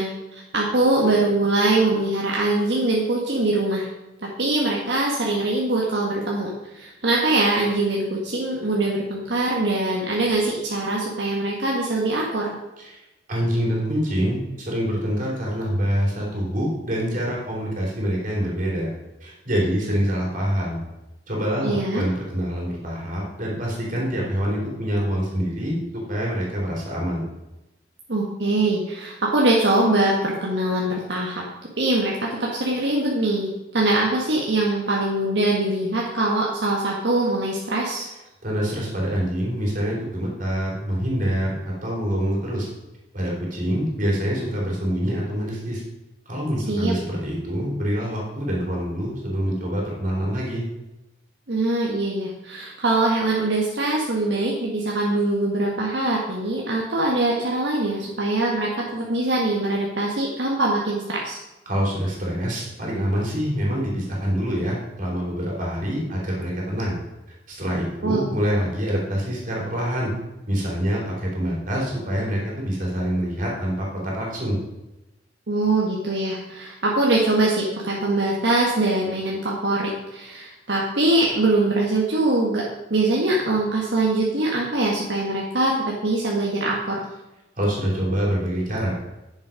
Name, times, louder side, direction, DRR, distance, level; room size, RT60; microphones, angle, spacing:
voice 1, 0.0-3.9 4.4-12.5 21.6-22.0 28.1-31.4 31.8-38.1 46.7-46.9 51.5-61.4 68.0-68.3 75.5-82.6 82.9-87.0, right 2 dB, 75° right, -3 dB, 1.5 m, -23 dB
voice 2, 13.3-18.9 19.2-20.8 21.3-27.3 38.4-42.7 43.1-45.8 46.3-50.7 61.7-67.0 67.5-70.1 70.5-74.6 87.6-88.9, equal, 50° right, -3 dB, 3.5 m, -25 dB
9.7 x 7.2 x 5.1 m, 0.99 s
head